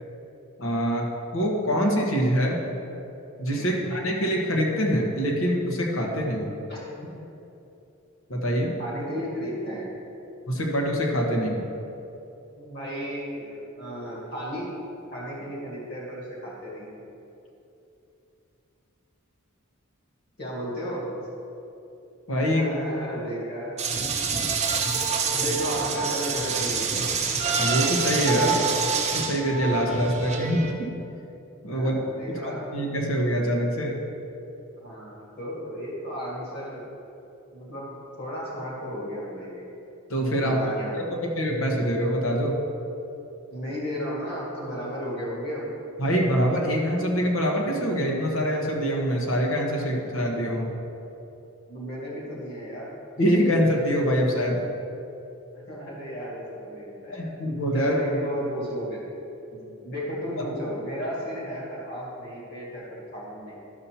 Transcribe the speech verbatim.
अ, वो कौन-सी चीज़ है जिसे खाने के लिए खरीदते हैं लेकिन उसे खाते नहीं? बताइए? खाने के लिए खरीदते हैं। उसे बट उसे खाते नहीं। भाई अ, थाली खाने के लिए खरीदते हैं पर उसे खाते नहीं। क्या बोलते हो? भाई देखा। देखो आंसर गलत है सही है। बिल्कुल सही है। बिल्कुल सही दे दिया लास्ट लास्ट तक। मतलब हाँ देखा। ये कैसे हो गया अचानक से? हाँ तो ये तो आंसर मतलब थोड़ा स्मार्ट तो हो गया भाई। तो फिर आप बता गया मैं। तो फिर पैसे दे रहे हो बता दो। नहीं दे रहा हूँ ना, हम तो बराबर हो गए होंगे अब। भाई बराबर एक आंसर देके बराबर कैसे हो गया? इतना सारे आंसर दिया हूँ मैं, सारे का आंसर सही शायद दिया हूँ। मैंने भी तो दिया है यार। एक आंसर दियो भाई अब शायद। अरे यार ऐसा थोड़ी होता है यार। बोल रहा चलो है। एक दो और पूछ लो फिर। देखो तुम पूछो, मेरा सिर है पर आंख नहीं, पेट है पर खाऊं नहीं।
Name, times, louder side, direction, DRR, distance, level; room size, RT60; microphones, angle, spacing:
voice 1, 0.6-2.6 3.4-6.5 8.3-8.7 10.5-11.7 22.3-22.6 27.6-28.6 29.1-30.9 31.6-31.9 32.3-34.0 40.1-40.8 41.2-42.6 46.0-50.7 53.2-54.6 57.1-58.0, equal, 70° left, -1 dB, 1.3 m, -24 dB
voice 2, 6.7-7.1 8.8-9.9 12.5-14.7 15.1-17.0 20.4-21.3 22.5-23.8 25.0-26.9 28.4-28.8 31.7-32.7 34.8-36.8 37.5-37.9 38.2-39.7 40.4-41.2 43.5-45.7 51.7-52.9 55.5-57.3 57.7-59.1 59.5-63.6, equal, 50° left, -6 dB, 1.9 m, -34 dB
sound 1, 23.8-30.7, right 5 dB, 35° right, 0.7 m, -26 dB
11.5 x 6.9 x 2.9 m, 2.9 s
head